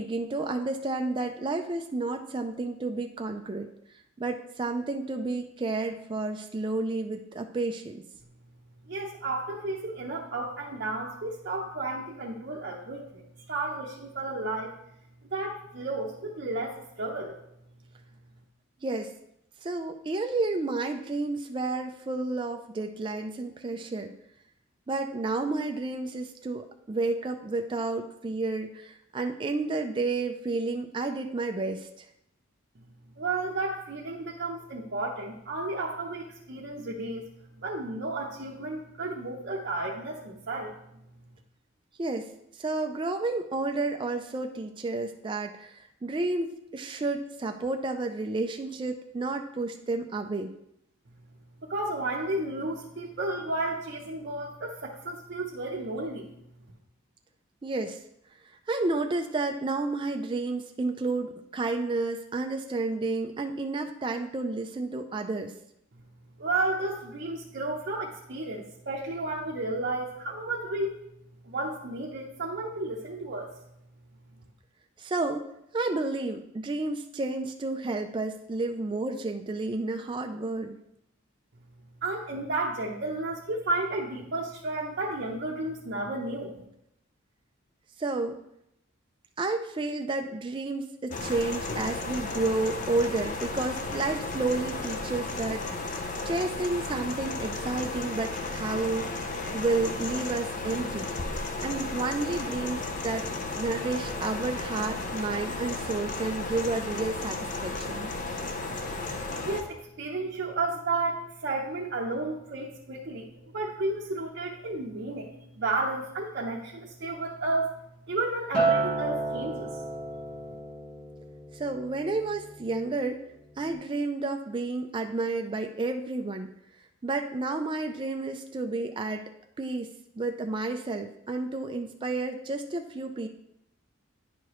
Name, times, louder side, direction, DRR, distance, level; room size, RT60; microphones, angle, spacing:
voice 1, 0.0-3.7 4.2-8.0 18.8-19.1 19.6-24.1 24.9-31.9 42.0-42.3 42.5-50.5 57.6-58.0 58.7-65.5 75.0-80.8 88.0-88.4 89.4-99.1 99.5-101.1 101.6-103.3 103.6-108.1 121.5-123.2 123.6-126.5 127.0-129.2 129.6-129.9 130.2-133.3, right 3 dB, 25° right, 4 dB, 0.3 m, -31 dB
voice 2, 8.9-14.7 15.3-17.4 33.2-37.2 37.6-40.7 51.6-56.3 66.4-71.0 71.4-73.5 82.0-86.5 108.4-108.5 109.4-113.3 113.5-115.3 115.5-117.7 118.1-119.8, right 2 dB, 50° right, -4 dB, 0.6 m, -32 dB
sound 1, 91.1-109.6, left 3 dB, 40° left, 0.6 m, -34 dB
Acoustic guitar, 118.5-123.0 123.3-123.7, right 3 dB, 5° left, 1.5 m, -31 dB
9.9 x 4.7 x 3.0 m, 0.79 s
head